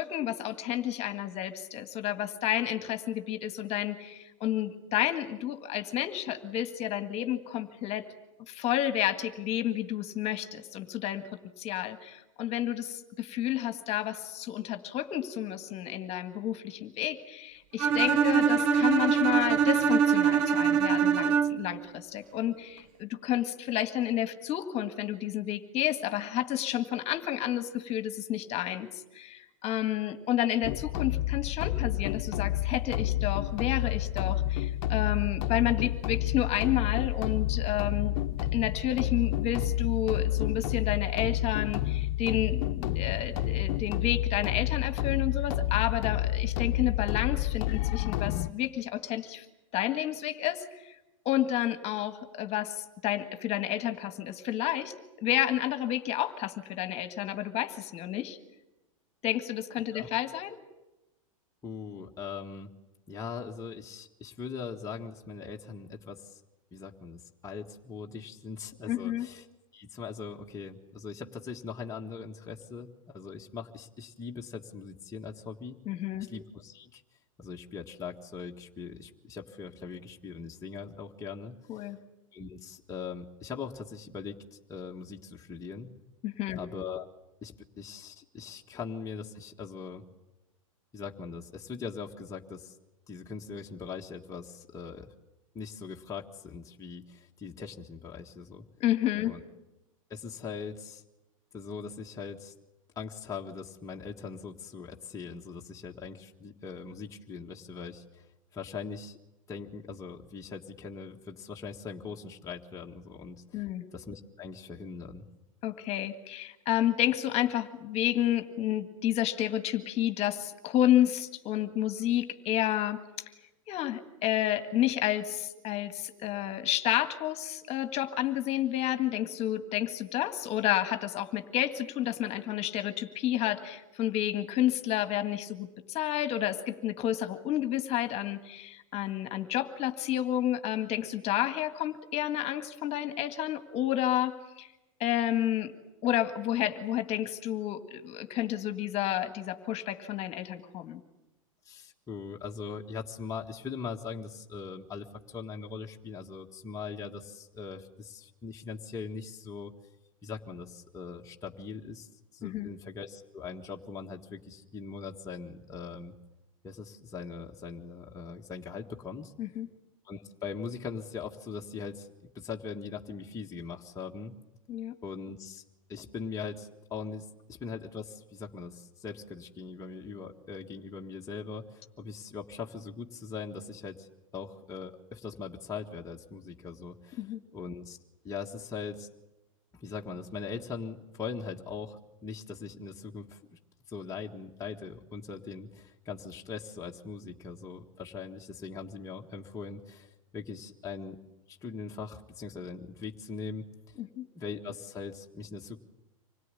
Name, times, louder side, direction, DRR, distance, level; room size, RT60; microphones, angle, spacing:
voice 1, 0.0-8.1 8.5-11.2 11.6-28.9 29.1-38.2 38.5-49.5 49.7-51.0 51.3-58.4 59.2-60.6 68.9-69.3 75.9-76.3 81.7-82.0 86.2-86.6 98.8-99.4 113.5-113.8 115.6-123.0 123.7-144.7 145.0-145.7 146.0-151.0 162.4-162.7 169.4-169.7 174.7-175.0 187.2-187.4 204.0-204.3, left 12 dB, 35° left, 9 dB, 1.9 m, -30 dB
Bowed string instrument, 17.8-21.8, right 7 dB, 45° right, 1.4 m, -24 dB
sound 1, 30.6-48.5, left 14 dB, 55° left, 1.0 m, -29 dB
voice 2, 61.6-62.7 63.1-66.4 66.7-69.5 69.7-75.8 76.3-77.0 77.4-81.9 82.3-85.9 86.5-87.1 87.4-90.0 90.9-92.7 93.1-95.1 95.5-98.6 99.2-99.4 100.1-101.0 101.5-102.5 102.9-108.3 108.5-109.2 109.5-113.7 113.9-115.3 151.6-159.7 160.2-166.1 166.6-169.3 170.0-172.1 172.3-174.3 175.0-175.6 175.9-184.1 184.3-188.0 188.2-189.1 189.7-193.6 193.9-201.2 201.5-203.9 204.3-205.8, left 5 dB, 20° left, -1 dB, 1.7 m, -41 dB
26.0 x 17.5 x 9.9 m, 0.97 s
hypercardioid pair, 120°, 17 cm